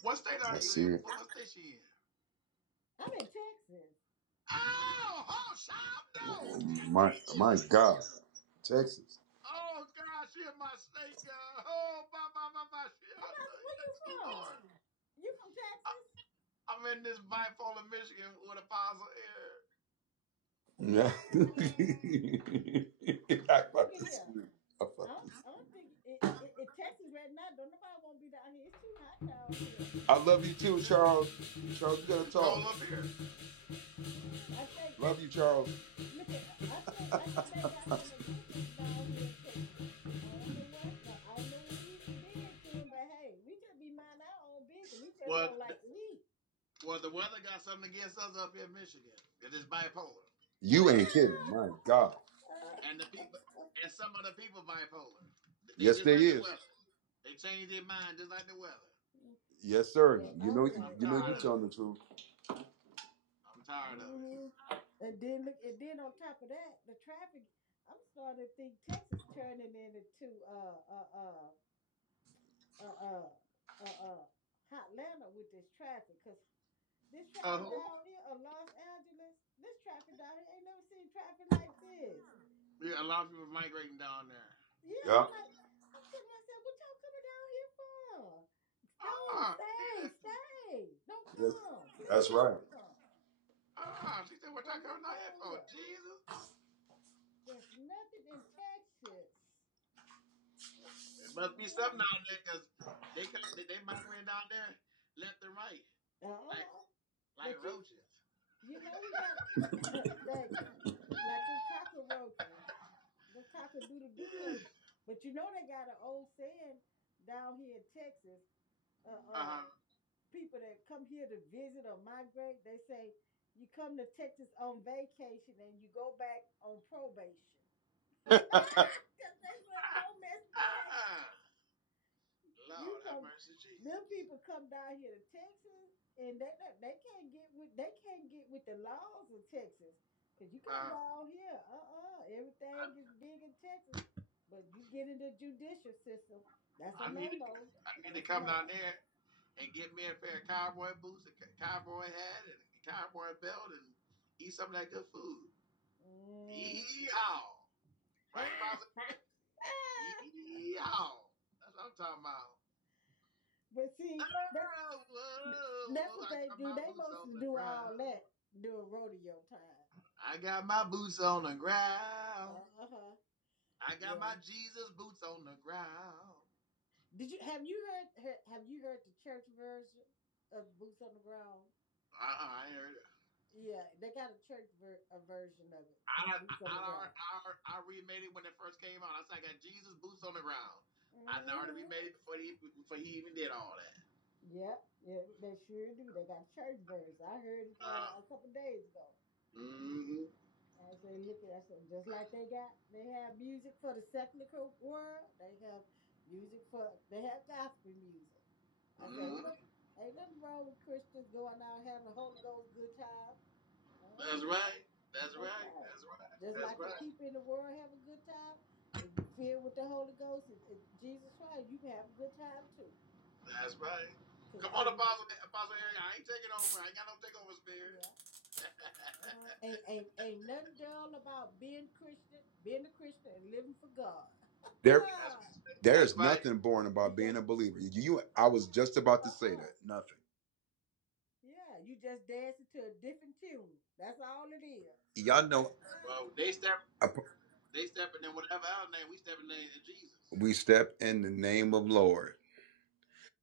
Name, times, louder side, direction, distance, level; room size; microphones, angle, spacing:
voice 1, 0.0-1.9 4.5-7.7 9.4-13.6 14.1-14.6 15.8-15.9 16.7-19.6 30.8-30.9 32.0-33.1 40.4-40.7 42.9-43.0 45.3-45.5 46.8-50.2 52.8-53.2 53.7-55.3 55.6-56.6 57.2-58.9 60.8-61.5 63.4-64.2 77.4-77.8 82.8-84.7 89.0-90.1 93.8-96.2 100.8-100.9 101.2-102.7 103.1-104.8 105.2-105.8 106.5-106.6 107.4-107.8 108.6-110.3 110.5-110.6 111.1-111.8 112.4-113.5 114.2-114.7 119.3-119.7 129.8-130.0 130.5-131.4 132.6-133.4 133.6-133.8 140.7-141.0 142.7-142.9 143.9-144.0 146.9-147.3 147.9-149.0 149.3-153.9 154.4-155.5 156.5-157.6 158.3-158.8 160.0-161.3 161.6-162.5 164.2-165.9 166.2-166.3 166.6-166.8 167.1-167.2 167.5-167.9 170.2-172.6 173.8-176.4 182.1-183.0 186.1-190.8 191.3-194.0 197.8-198.2 199.5-200.4 202.1-202.2 209.0-209.5 213.9-214.8 215.1-216.3 216.5-217.0 218.9-219.4 223.1-228.0 228.6-229.8 235.2-235.3 235.7-236.4 246.0-246.8 247.7-250.4, right 2 dB, 15° right, 0.6 m, -43 dB
voice 2, 0.6-1.2 6.2-8.2 8.6-9.0 20.8-24.1 24.8-25.1 26.2-26.4 30.1-31.3 31.7-32.6 35.0-35.7 37.1-37.2 50.6-52.1 55.8-56.4 59.6-62.7 63.0-63.1 64.7-64.8 85.1-85.3 91.4-91.5 92.1-92.6 96.3-96.5 100.6-101.3 103.0-103.2 103.4-103.5 103.9-104.0 109.6-109.7 128.3-128.9 234.8-235.0 235.8-239.6 239.8-240.0 245.2-246.0 250.3-252.3, right 11 dB, 85° right, 0.5 m, -30 dB
voice 3, 3.0-3.9 13.2-14.5 15.2-16.0 20.8-21.9 23.7-24.3 25.0-29.9 34.0-35.0 36.1-39.8 40.2-46.2 50.7-51.5 52.5-52.8 53.2-53.3 53.5-53.7 59.1-59.4 60.1-61.7 63.8-64.5 65.0-67.5 67.9-69.0 69.4-71.5 72.8-73.3 73.8-74.3 74.7-76.4 77.1-79.3 79.6-82.2 84.8-85.5 85.9-88.4 89.0-92.9 94.6-95.7 97.5-99.3 101.7-102.0 106.2-106.8 107.4-107.8 108.6-109.3 109.9-110.7 111.2-112.6 113.3-114.6 115.1-116.8 117.2-118.4 119.0-119.6 120.3-123.1 123.5-127.4 128.5-130.4 130.7-130.9 132.8-133.3 133.8-135.9 136.2-139.9 140.4-144.0 144.5-146.4 146.8-147.7 148.1-148.7 156.0-156.9 158.3-159.2 159.6-160.6 163.7-164.2 164.5-164.7 165.4-165.6 165.9-168.2 168.5-169.8 172.5-173.2 174.0-174.4 177.1-180.0 180.5-181.7 183.5-185.9 186.4-187.1 191.1-191.9 194.4-199.1 200.8-205.8 206.3-208.2 209.0-209.5 210.0-213.3 214.0-214.6 215.4-215.9 216.4-218.6 219.0-222.9 224.5-225.0 227.8-228.1 229.1-234.3 234.9-235.6 237.0-237.5 239.2-239.7 241.4-245.0 245.8-246.3 251.5-252.1, left 3 dB, 25° left, 0.8 m, -48 dB
sound 1, 28.7-42.8, left 5 dB, 60° left, 1.0 m, -45 dB
sound 2, 226.6-226.9 227.3-227.4 228.0-229.7 230.6-230.7 230.9-231.0, right 4 dB, 40° right, 1.1 m, -44 dB
3.4 x 2.7 x 3.5 m
wide cardioid pair, 130°, 32 cm